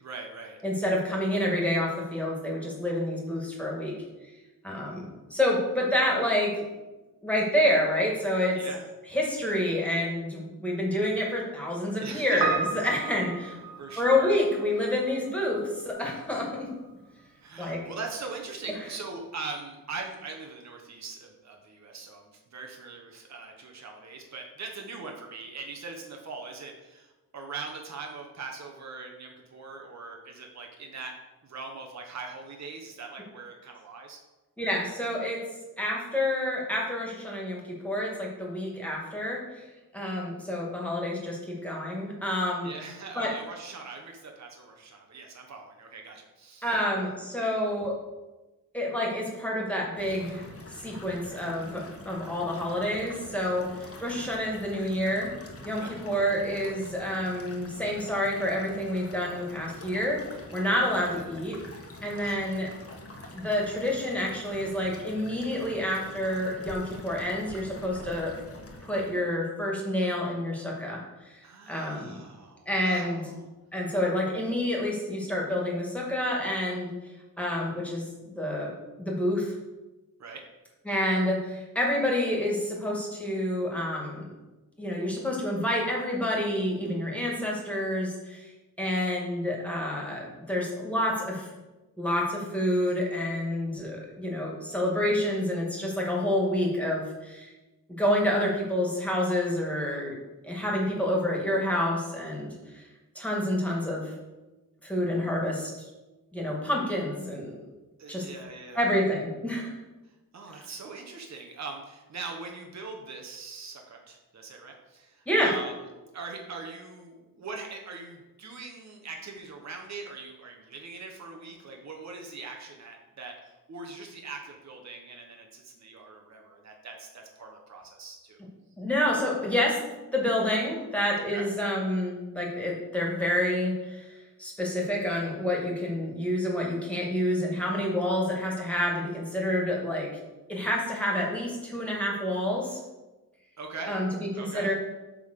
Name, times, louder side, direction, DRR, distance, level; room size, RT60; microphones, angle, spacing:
voice 1, 0.0-0.6 8.5-8.8 12.0-12.6 13.8-14.4 17.4-31.1 31.4-34.2 42.6-46.7 47.4-47.5 55.8-55.9 60.6-60.7 62.1-62.4 71.4-73.4 80.2-80.4 108.0-108.9 110.3-115.7 116.1-128.4 131.3-131.4 143.6-144.0 144.4-144.7, right 4 dB, 50° right, 1 dB, 1.1 m, -41 dB
voice 2, 0.6-3.9 4.6-6.6 7.2-8.6 9.1-13.6 14.0-16.7 17.6-17.8 34.6-35.4 35.8-39.6 39.9-42.7 43.1-43.3 46.6-47.9 48.7-50.4 50.7-55.3 55.6-60.2 60.5-61.6 62.0-62.7 63.3-68.3 68.8-71.0 71.3-72.2 72.7-73.3 73.7-76.9 77.4-78.7 79.0-79.5 80.9-84.2 84.8-88.5 88.8-91.5 92.0-97.5 98.0-100.2 100.4-102.9 103.2-104.1 104.8-105.7 106.3-107.6 108.1-108.3 108.8-109.7 115.3-115.5 128.8-129.8 130.1-140.2 140.5-142.8 143.8-144.8, left 1 dB, 5° left, -3 dB, 2.2 m, -28 dB
Piano, 12.4-16.9 17.2-17.3, right 4 dB, 70° right, 1.5 m, -34 dB
sound 1, 50.0-69.2, left 1 dB, 40° left, 1.3 m, -45 dB
8.4 x 3.7 x 6.6 m, 1.1 s
wide cardioid pair, 120°, 35 cm